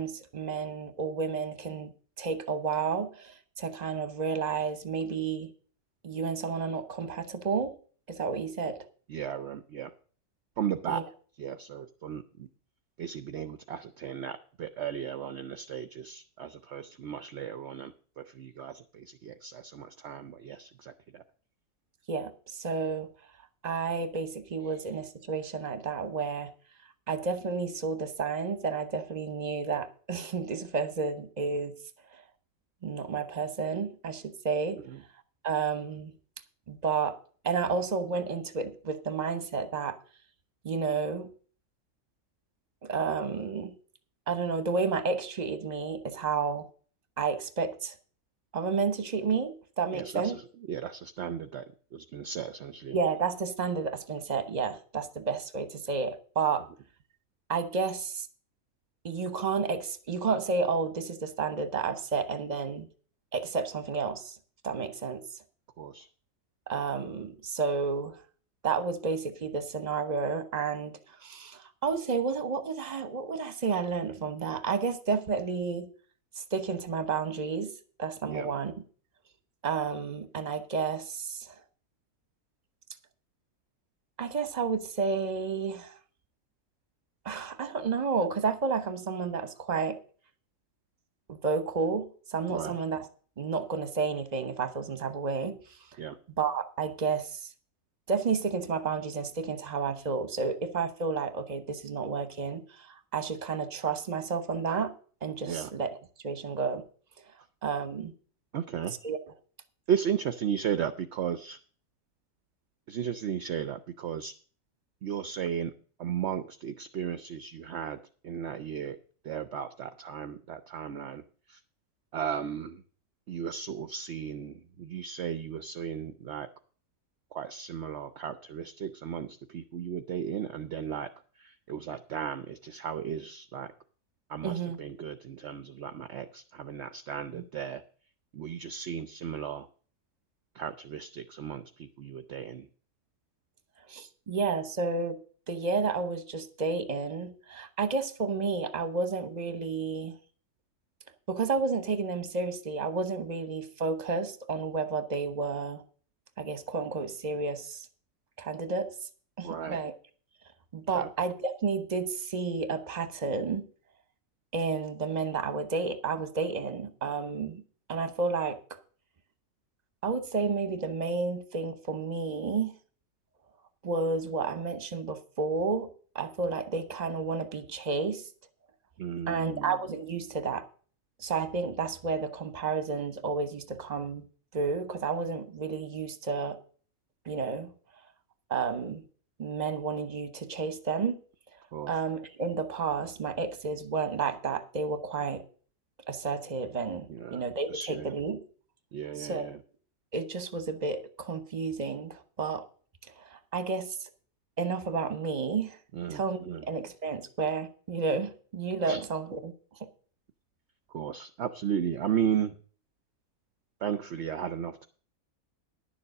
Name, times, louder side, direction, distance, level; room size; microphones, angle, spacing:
voice 1, 0.0-1.9 2.2-5.5 6.0-7.7 8.1-8.8 10.9-11.0 22.1-23.1 23.6-26.5 27.1-31.7 32.1-32.2 32.8-34.8 35.4-36.1 36.7-37.2 37.4-40.0 40.6-41.3 42.9-43.7 44.3-46.6 47.2-47.9 48.5-50.4 52.9-56.7 57.5-58.3 59.0-62.9 63.3-64.4 64.6-65.2 66.7-68.2 68.6-70.9 71.2-75.9 76.4-77.7 78.0-78.7 79.6-81.5 84.2-85.9 87.2-90.0 91.3-93.1 93.4-95.6 96.4-97.5 98.1-104.9 105.2-106.0 106.2-106.8 107.6-108.1 109.0-109.2 134.4-134.8 137.3-137.4 143.9-145.2 145.5-150.1 151.3-155.8 156.4-157.9 158.4-158.9 159.4-159.9 160.7-163.6 164.5-167.6 167.9-168.6 170.0-172.7 173.8-175.9 176.1-178.3 179.3-180.6 181.2-184.2 184.5-186.6 187.3-187.7 188.5-189.0 189.4-191.2 191.9-195.4 196.1-198.4 199.1-199.5 200.1-202.6 203.2-204.1 204.6-205.8 206.1-206.4 206.7-209.5, right 5 dB, 30° right, 1.0 m, -31 dB
voice 2, 9.1-9.9 10.6-11.0 11.4-12.5 13.0-17.9 18.3-21.2 34.8-35.0 49.9-50.3 50.7-51.6 51.9-53.0 65.8-66.1 78.3-78.5 92.5-92.8 96.0-96.2 105.5-105.7 108.5-108.9 109.9-111.6 112.9-114.3 115.0-115.7 116.0-118.0 118.2-119.0 119.2-121.2 121.5-121.6 122.1-122.8 123.3-126.5 127.3-131.1 131.4-133.7 134.3-137.8 138.3-139.7 140.6-142.7 159.4-159.8 160.9-161.1 179.0-179.8 191.7-191.9 197.1-197.4 197.7-198.1 198.9-199.6 205.9-206.7 208.8-209.0 210.9-212.5 213.8-214.9, right 8 dB, 60° right, 0.9 m, -35 dB
11.0 x 7.1 x 6.4 m
omnidirectional pair, 1.5 m